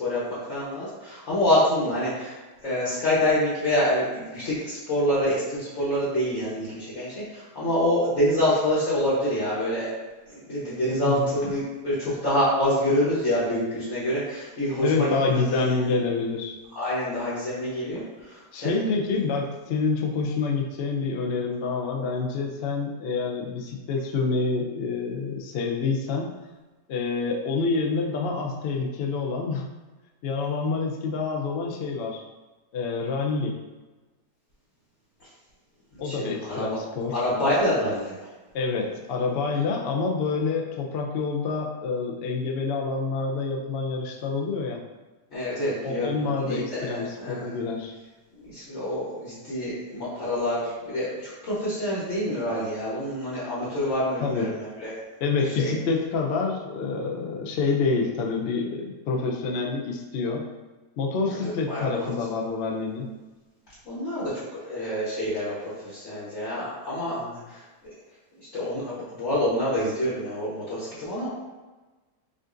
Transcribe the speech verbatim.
spor yapmak falan lazım. Ama o aklımda hani e, skydiving veya yüksek sporlara, ekstrem sporlara değil yani ilgimi çeken şey. Ama o denizaltı şey olabilir ya böyle denizaltı böyle çok daha az görürüz ya gökyüzüne göre. Bir hoşuma evet, daha gizemli gelebilir. Aynen daha gizemli geliyor. Şey peki bak senin çok hoşuna gideceğin bir önerim daha var. Bence sen eğer bisiklet sürmeyi e, sevdiysen e, onun yerine daha az tehlikeli olan yaralanma riski daha az olan şey var. E, rally. O da şey, bir araba, spor. Arabayla da evet, arabayla ama böyle toprak yolda e, engebeli alanlarda yapılan yarışlar oluyor ya. Evet evet. Onlar da ekstrem spora girer. İsmi o ciddi paralar bir de çok profesyonel değil mi rally ya? Bunun hani amatör var mı bilmiyorum böyle. Evet şey. Bisiklet kadar e, şey değil tabii bir profesyonellik istiyor. Motosiklet evet, tarafı da var bu rally'nin. Onlar da çok e, şeyler var profesyonel ya ama işte onu, bu arada onlar da izliyorum ya o motosikleti ama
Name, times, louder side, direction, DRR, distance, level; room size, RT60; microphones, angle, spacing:
voice 1, 0.0-2.4 2.6-4.0 4.3-9.9 10.3-15.6 16.7-18.8 36.1-36.6 37.1-38.2 45.3-47.3 48.4-54.7 55.6-55.7 61.7-62.0 63.9-65.5 65.8-67.2 67.5-67.6 68.5-71.3, left 1 dB, 55° left, -10 dB, 1.3 m, -26 dB
voice 2, 14.8-16.6 18.5-26.4 26.9-29.7 30.2-32.2 32.7-33.6 36.0-37.1 38.5-44.8 45.8-47.9 54.2-54.5 55.2-60.4 61.0-63.1 67.2-67.5, left 4 dB, 70° left, 0 dB, 0.5 m, -27 dB
5.9 x 2.6 x 2.5 m, 1.2 s
omnidirectional pair, 1.7 m